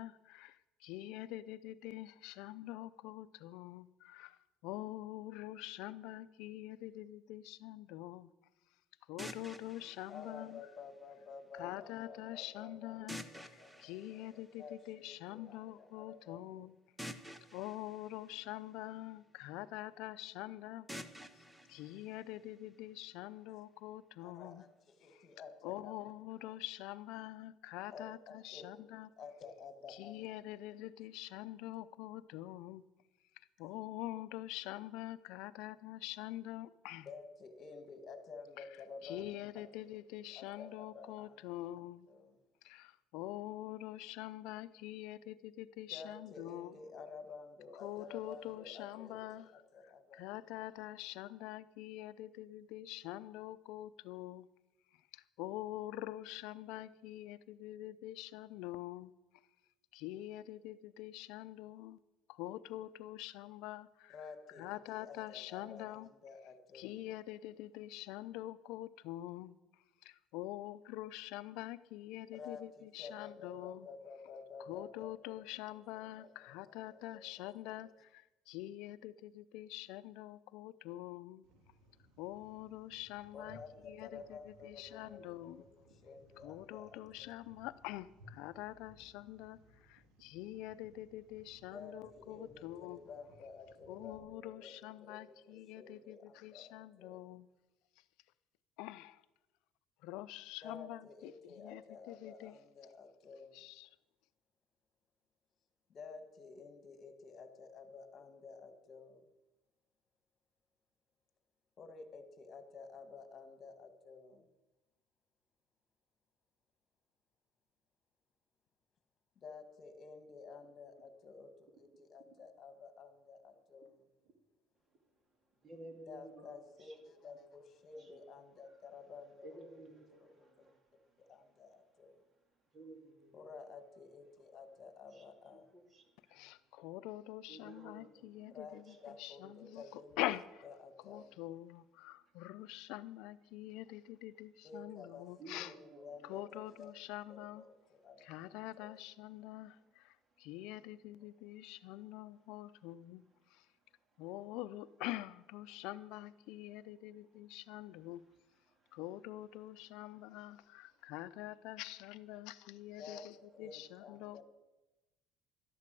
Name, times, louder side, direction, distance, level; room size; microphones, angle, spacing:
voice 1, 0.0-4.4 4.6-8.3 9.1-10.6 11.6-16.7 17.5-20.9 21.7-24.6 25.1-25.3 25.6-29.1 29.9-32.8 33.6-37.1 39.0-42.1 42.6-46.8 47.8-49.5 50.1-54.5 55.1-59.1 59.9-62.0 62.3-64.1 64.6-66.1 66.7-69.6 70.0-73.9 74.7-81.4 82.2-83.6 83.8-85.6 86.4-93.0 93.9-97.5 98.8-99.2 100.0-102.5 103.5-103.9 136.3-140.4 141.0-145.7 146.2-147.6 148.2-153.2 153.5-153.6 154.2-158.2 158.9-164.4, left 15 dB, 80° left, 0.6 m, -45 dB
sound 1, 9.2-11.2 13.1-15.1 17.0-19.2 20.9-22.9, equal, 5° right, 1.0 m, -51 dB
voice 2, 10.1-16.7 24.2-25.9 27.9-28.8 29.2-30.2 37.1-39.9 40.2-41.6 42.1-42.4 45.9-50.4 64.1-67.0 72.3-75.3 75.7-77.9 83.3-85.2 85.6-87.3 91.7-97.3 100.6-103.6 105.9-109.2 111.8-114.5 119.4-124.0 126.1-129.8 130.2-130.7 131.2-132.2 133.3-135.7 138.5-140.3 140.6-141.4 144.6-146.9 147.3-149.0 163.0-164.4, left 4 dB, 40° left, 1.8 m, -52 dB
Hot Bubbling Mud, 81.4-94.2, equal, 80° right, 3.1 m, -64 dB
sound 2, 120.6-125.2 125.6-127.4, right 4 dB, 60° right, 2.6 m, -71 dB
voice 3, 125.6-127.0 127.2-127.6 128.0-128.1 128.6-128.8 129.4-131.6 132.7-133.6 135.1-136.6 137.5-138.6 138.9-139.0 142.2-142.3 145.4-146.4 149.7-149.9 150.3-150.5 151.2-151.9 152.3-152.4 152.6-152.7 153.3-154.3 155.7-155.8 157.7-158.4 158.6-159.1 159.8-161.1, right 2 dB, 30° right, 2.4 m, -58 dB
12.5 x 11.0 x 7.7 m
cardioid pair, 125°, 0 cm